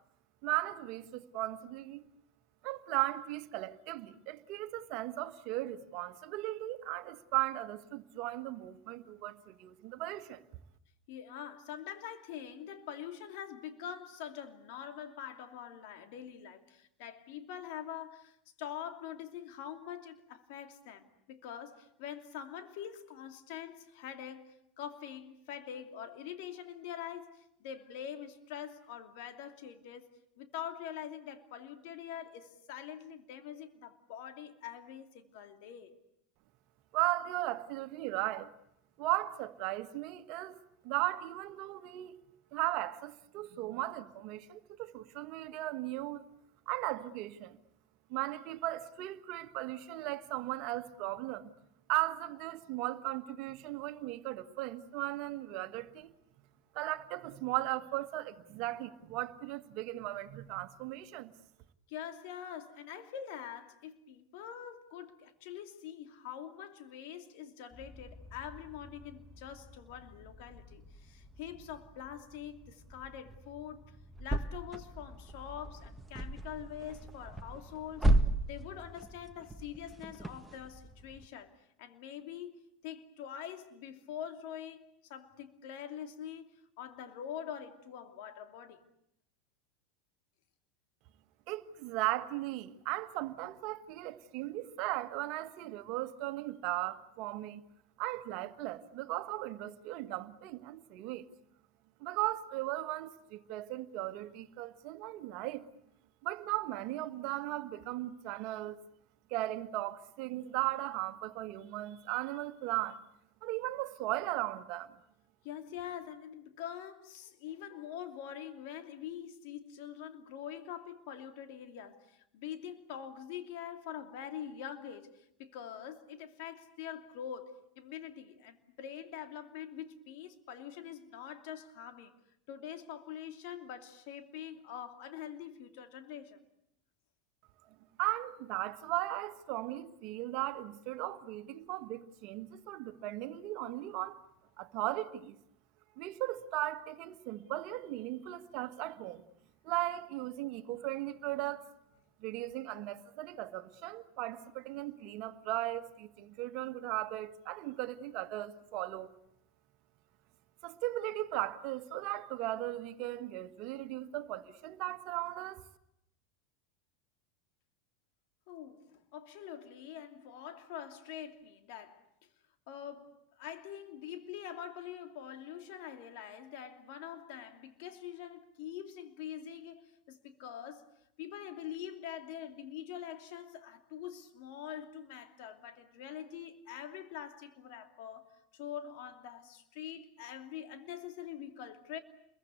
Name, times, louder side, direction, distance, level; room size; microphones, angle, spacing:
voice 1, 0.4-2.0 2.6-10.4 36.9-38.5 39.0-42.1 42.5-46.2 46.7-47.6 48.1-51.5 51.9-56.1 56.7-61.3 91.5-97.6 98.0-101.2 102.0-105.7 106.2-108.8 109.3-113.0 113.4-114.9 138.0-144.2 144.6-145.3 146.0-149.2 149.6-151.7 152.2-159.1 160.6-165.6, right 17 dB, 55° right, 1.6 m, -37 dB
voice 2, 11.1-36.0 61.9-73.8 74.2-78.1 78.4-81.5 81.8-84.8 85.1-86.5 86.8-88.8 115.4-132.1 132.5-136.4 168.5-172.0 172.7-180.9 181.2-188.3 188.5-192.0, left 9 dB, 65° left, 2.8 m, -44 dB
sound 1, 67.7-81.3, right 1 dB, 10° right, 1.8 m, -37 dB
29.5 x 22.5 x 8.3 m
hypercardioid pair, 85°, 0 cm